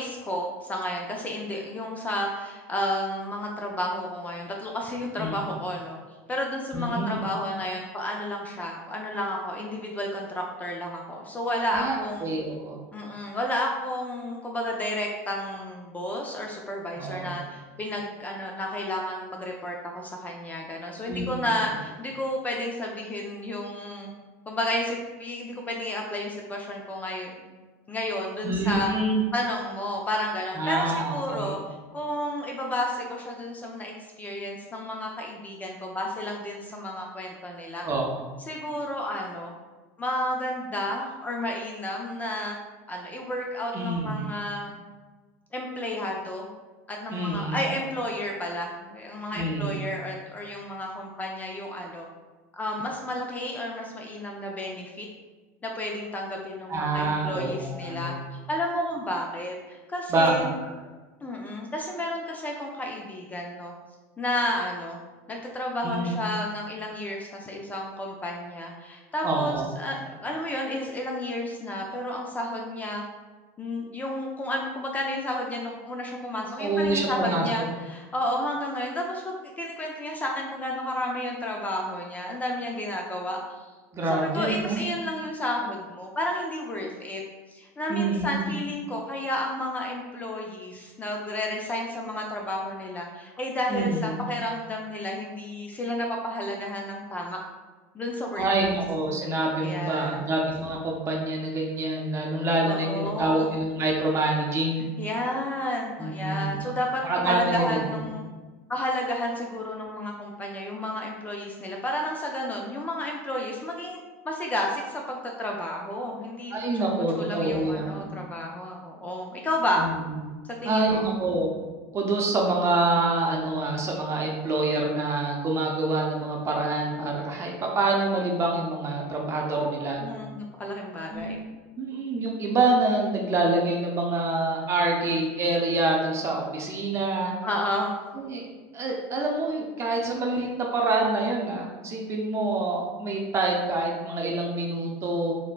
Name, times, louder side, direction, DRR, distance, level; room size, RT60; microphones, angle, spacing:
voice 1, 0.0-6.0 6.3-12.3 12.9-24.1 24.5-27.5 27.9-28.9 29.3-31.6 31.9-37.9 38.5-39.5 40.0-42.6 42.9-44.8 45.5-46.5 46.9-52.1 52.5-55.1 55.6-58.1 58.5-60.6 61.2-63.7 64.2-65.0 65.3-73.0 73.6-83.7 84.1-87.2 87.5-97.4 97.9-98.8 99.6-100.3 102.6-103.6 105.0-108.3 108.7-116.5 117.1-119.9 120.6-121.0 129.5-129.7 130.0-131.4 137.4-138.0, left 1 dB, 20° left, 0 dB, 0.4 m, -31 dB
voice 2, 6.7-7.2 11.7-12.8 16.9-17.4 21.1-21.5 28.4-29.2 30.5-31.5 37.8-38.2 43.7-44.2 47.1-47.6 49.3-49.8 56.7-58.2 60.1-60.5 65.8-66.1 69.2-69.7 76.6-77.7 83.9-84.8 87.9-88.5 93.7-94.3 98.4-104.8 106.0-106.7 107.0-108.1 116.5-118.2 119.8-120.1 120.6-121.5 121.9-130.0 131.1-131.3 131.8-137.4 138.2-138.5 138.7-145.3, right 2 dB, 30° right, 0 dB, 0.7 m, -26 dB
4.1 x 2.1 x 2.2 m, 1.3 s
hypercardioid pair, 95°, 8 cm